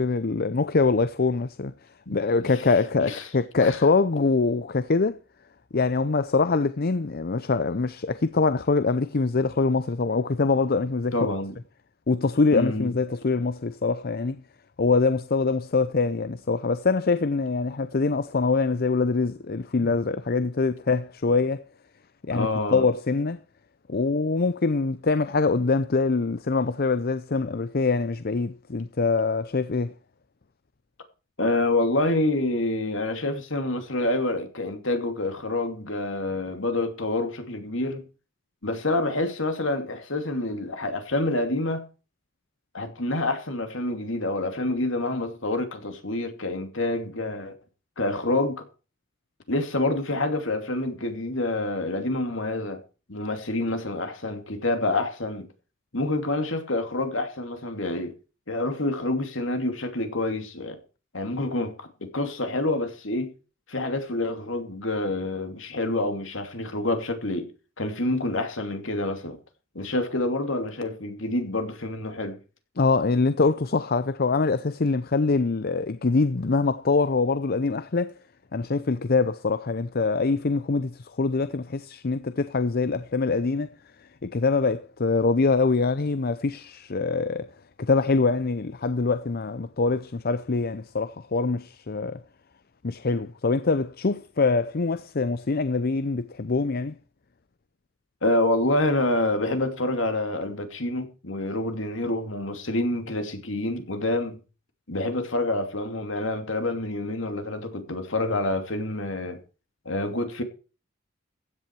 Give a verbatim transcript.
بين النوكيا والايفون مثلا، ب- ك ك ك ك- كاخراج وككده. يعني هما الصراحه الاثنين مش ه- مش اكيد طبعا الاخراج الامريكي مش زي الاخراج المصري طبعا، والكتابه برضه الامريكي مش زي الكتابه طبعا. المصري، والتصوير الامريكي مش زي امم التصوير المصري الصراحه يعني. هو ده مستوى ده مستوى تاني يعني الصراحه. بس انا شايف ان يعني احنا ابتدينا اصلا اهو، يعني زي ولاد رزق، الفيل الازرق، الحاجات دي ابتدت ها شويه يعني تتطور اه سنه. وممكن تعمل حاجه قدام تلاقي السينما المصريه بقت زي السينما الامريكيه، يعني مش بعيد. انت شايف ايه؟ أه والله، أنا شايف السينما المصرية أيوة كإنتاج وكإخراج أه بدأوا يتطوروا بشكل كبير. بس أنا بحس مثلا إحساس إن الح- الأفلام القديمة إنها أحسن من الأفلام الجديدة، أو الأفلام الجديدة مهما تطورت كتصوير كإنتاج آه، كإخراج، لسه برضو في حاجة في الأفلام الجديدة القديمة مميزة. ممثلين مثلا أحسن، كتابة أحسن، ممكن كمان شايف كإخراج أحسن مثلا، بيع- بيعرفوا يخرجوا السيناريو بشكل كويس. يعني ممكن يكون القصة حلوة بس إيه، في حاجات في الإخراج آه، مش حلوة أو مش عارفين يخرجوها بشكل كان في ممكن أحسن من كده مثلا. أنت شايف كده برضو ولا شايف الجديد برضو في منه حلو؟ اه، اللي انت قلته صح على فكره. هو العامل الاساسي اللي مخلي ال- الجديد مهما اتطور هو برضو القديم احلى. انا شايف الكتابه الصراحه. يعني انت اي فيلم كوميدي تدخله دلوقتي ما تحسش ان انت بتضحك زي الافلام القديمه. الكتابه بقت رديئه قوي، يعني ما فيش آه، كتابه حلوه يعني لحد دلوقتي ما ما اتطورتش. مش عارف ليه يعني الصراحه. حوار مش آه، مش حلو. طب انت بتشوف آه، في ممثل ممثلين اجنبيين بتحبهم يعني؟ أه والله أنا بحب أتفرج على الباتشينو وروبرت دينيرو، ممثلين كلاسيكيين قدام. بحب أتفرج على أفلامهم. يعني أنا تقريبا من يومين ولا ثلاثة كنت بتفرج على فيلم جود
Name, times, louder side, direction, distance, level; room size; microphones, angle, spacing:
voice 1, 0.0-1.7 2.1-5.2 5.7-11.1 12.1-14.4 14.8-21.6 22.3-23.4 23.9-29.9 72.8-78.1 78.5-83.7 84.2-87.5 87.8-92.2 92.8-97.0, left 4 dB, 50° left, 0.6 m, -24 dB
voice 2, 11.1-11.5 12.5-12.9 19.8-20.0 22.3-22.9 31.4-38.0 38.6-41.8 42.7-47.6 48.0-48.7 49.5-52.8 53.1-55.5 55.9-58.1 58.5-60.8 61.1-63.3 63.7-67.5 67.8-69.4 69.7-72.4 98.2-104.4 104.9-109.4 109.8-110.4, left 2 dB, 65° left, 2.7 m, -27 dB
15.5 x 10.5 x 4.7 m
head